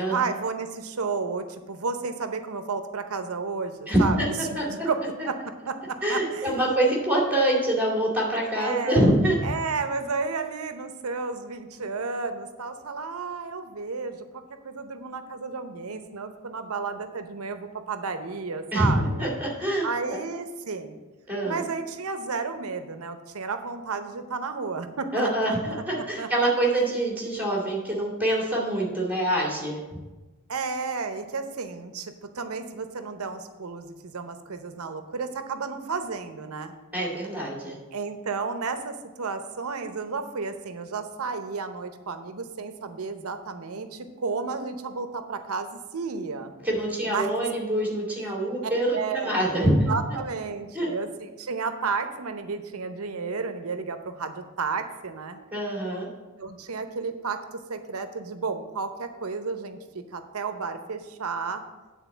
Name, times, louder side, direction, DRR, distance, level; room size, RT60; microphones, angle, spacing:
voice 1, 0.0-4.4 4.7-5.4 5.7-6.7 8.4-9.1 9.4-19.2 19.8-21.0 21.4-25.8 26.2-26.3 30.5-36.7 37.9-46.5 47.1-47.3 48.6-55.4 56.4-61.6, right 4 dB, 85° right, 8 dB, 0.8 m, -32 dB
voice 2, 3.9-4.7 6.0-9.4 18.7-20.2 21.3-21.6 25.1-29.8 36.9-37.8 46.6-49.9 50.7-50.9 55.5-56.1, right 1 dB, 10° right, -3 dB, 2.4 m, -25 dB
9.2 x 4.2 x 7.3 m, 1.2 s
head